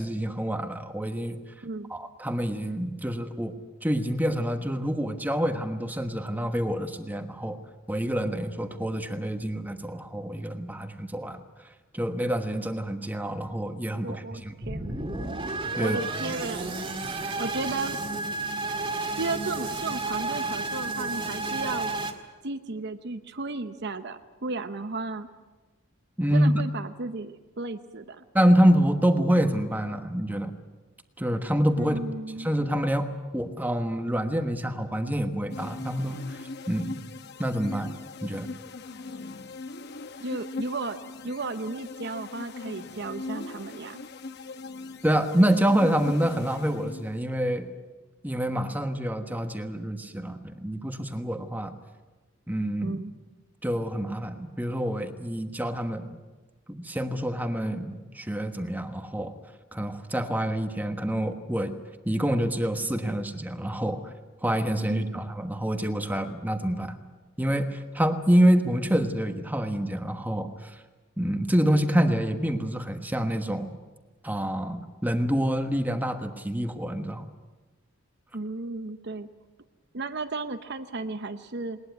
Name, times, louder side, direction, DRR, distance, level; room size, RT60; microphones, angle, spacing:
voice 1, 0.0-1.4 1.9-3.5 3.8-7.6 7.9-11.4 11.9-14.5 15.7-16.0 26.2-26.5 28.3-30.5 31.2-32.0 32.4-37.0 37.4-37.9 38.2-38.5 45.0-47.7 48.2-51.7 52.5-53.0 53.6-56.1 56.7-59.3 59.7-61.7 62.0-64.1 64.4-67.0 67.4-70.8 71.2-73.8 74.2-77.3, equal, 10° right, 7 dB, 1.3 m, -27 dB
voice 2, 1.6-1.9 14.0-15.0 15.8-16.9 17.4-18.0 19.2-21.9 22.4-25.3 26.3-28.2 31.8-32.5 40.2-41.0 41.2-44.0 52.8-53.2 64.9-65.2 78.3-79.3 79.9-81.8, right 3 dB, 55° right, 9 dB, 0.8 m, -34 dB
sound 1, 14.6-22.1, right 2 dB, 25° right, 1.9 m, -31 dB
sound 2, 35.5-47.3, left 3 dB, 50° left, 0.9 m, -40 dB
20.0 x 20.0 x 9.4 m, 1.2 s
head